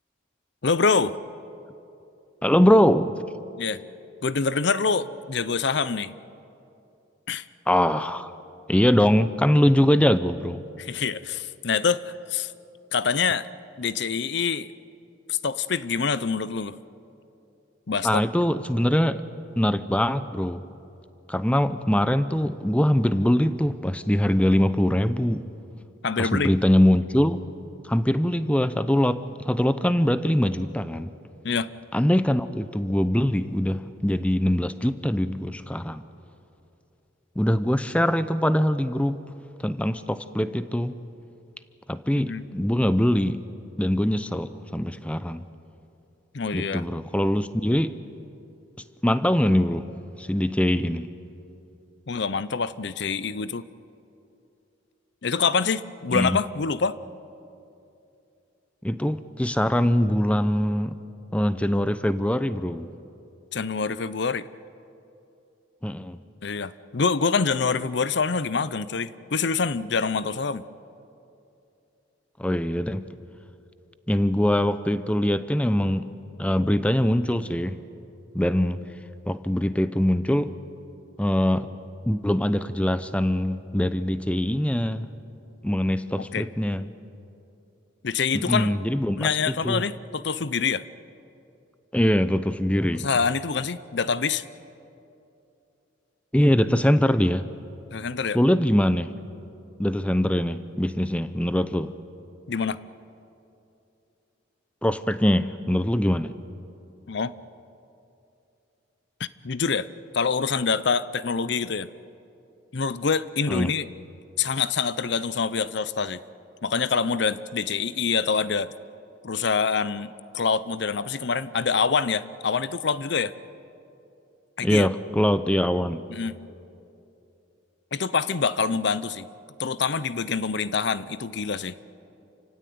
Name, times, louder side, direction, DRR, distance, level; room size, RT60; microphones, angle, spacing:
voice 1, 0.6-1.2 3.6-3.8 4.2-6.1 7.3-7.4 10.8-12.5 12.9-13.5 13.8-14.7 15.3-16.8 17.9-18.2 26.0-26.5 31.4-31.7 42.3-42.4 46.3-46.8 52.1-53.6 55.2-57.0 63.5-64.5 66.4-70.6 86.3-86.5 88.0-88.7 89.2-90.9 93.0-94.4 97.9-98.4 102.5-102.8 107.1-107.3 109.2-109.9 110.1-111.9 112.7-113.9 114.4-116.2 116.6-118.7 119.2-123.3 124.6-124.9 126.1-126.3 127.9-129.3 129.6-131.7, left 5 dB, 60° left, 16 dB, 0.6 m, -25 dB
voice 2, 2.4-3.2 7.7-8.3 8.7-10.6 18.0-19.2 19.6-20.6 21.3-25.5 26.2-27.4 27.8-31.1 31.9-36.0 37.4-39.2 39.6-40.9 41.9-43.4 43.8-45.5 46.5-48.0 49.0-49.9 50.2-51.1 56.1-56.4 58.8-61.0 61.3-62.9 65.8-66.2 72.4-73.1 74.1-76.1 76.4-77.8 78.3-79.0 79.3-80.6 81.2-81.7 82.0-85.1 85.6-86.9 88.3-89.9 91.9-93.1 96.3-97.4 98.3-99.1 99.8-101.9 104.8-106.3 113.5-113.7 124.6-126.0, equal, 5° left, 13 dB, 0.6 m, -23 dB
28.5 x 16.0 x 9.4 m, 2.8 s
head